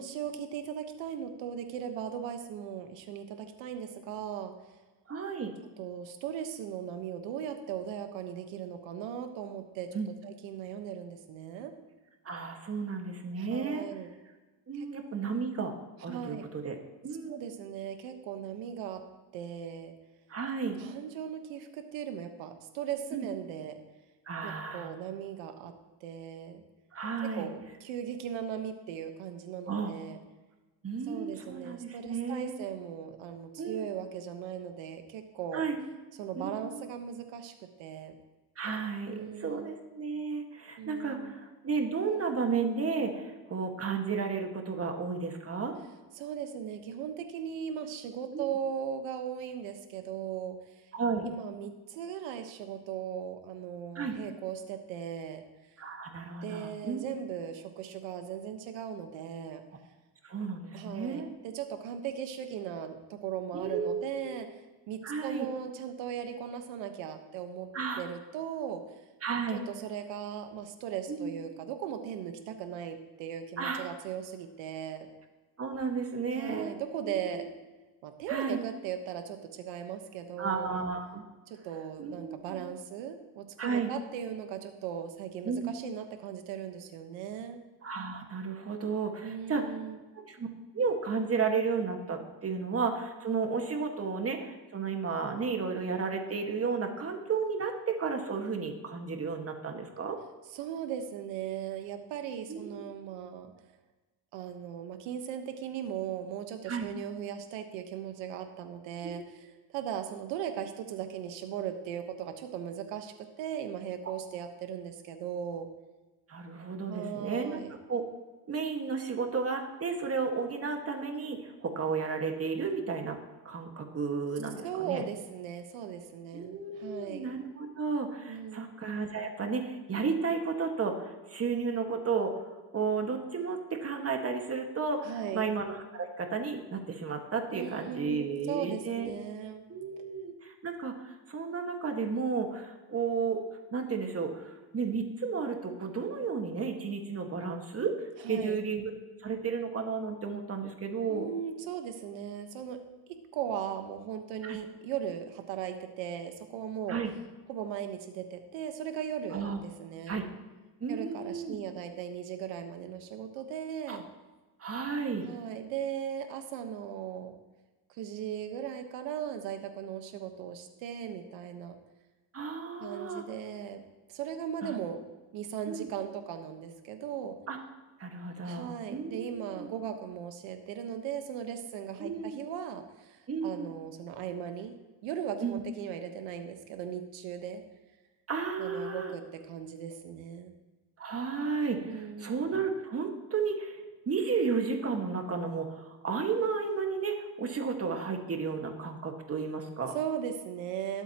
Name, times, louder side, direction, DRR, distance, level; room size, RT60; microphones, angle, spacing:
voice 1, 0.0-4.5 5.8-11.7 13.4-14.1 14.7-14.9 16.1-16.5 17.2-19.0 19.3-19.9 20.8-23.8 24.4-25.7 26.0-26.6 27.2-30.2 31.1-35.7 36.2-38.2 39.0-39.7 40.8-41.3 46.1-50.6 51.2-55.4 56.4-59.6 60.7-64.5 64.9-69.0 69.5-75.1 76.3-77.5 78.0-80.8 81.5-87.6 89.2-90.0 100.5-103.5 104.3-109.2 109.7-115.7 116.9-117.7 124.6-127.3 128.3-128.7 135.0-135.5 137.5-139.6 148.2-148.6 151.1-152.8 153.1-157.0 157.5-160.2 160.9-164.0 165.2-167.4 168.0-171.8 172.8-173.8 174.1-175.0 175.3-177.4 178.4-184.8 185.0-187.6 188.6-190.5 191.9-192.3 199.9-201.0, right 9 dB, 90° right, 7 dB, 1.4 m, -38 dB
voice 2, 5.1-5.5 9.9-10.1 12.3-13.8 14.7-15.7 16.0-16.8 17.0-17.4 20.3-20.8 23.1-23.3 24.3-24.9 26.9-27.5 29.7-29.9 30.8-32.6 33.6-33.9 35.5-35.8 36.4-36.9 38.6-45.7 48.3-48.4 50.9-51.3 54.0-54.1 55.8-57.2 60.2-61.3 63.5-64.3 65.0-65.5 67.7-68.0 69.2-69.6 71.1-71.4 73.6-73.9 75.6-76.8 77.0-77.5 78.3-78.6 80.4-81.2 82.0-82.6 83.6-83.9 85.4-85.8 87.8-89.7 90.2-90.5 90.7-100.2 102.5-102.9 106.6-106.9 109.0-109.2 114.0-114.1 116.3-117.6 117.9-118.0 118.5-123.2 123.5-125.0 126.3-139.1 139.7-143.4 143.7-147.9 148.3-148.9 149.2-151.3 154.4-154.6 156.9-157.1 159.3-159.6 160.1-160.3 160.8-161.6 163.9-164.0 164.6-165.3 172.3-173.2 174.6-174.8 175.7-175.9 177.5-177.6 178.0-179.7 182.0-182.4 183.3-183.7 185.4-185.6 188.3-189.1 191.0-199.9, right 5 dB, 30° right, 4 dB, 1.8 m, -33 dB
20.0 x 8.1 x 3.0 m, 1.2 s
cardioid pair, 110°, 44 cm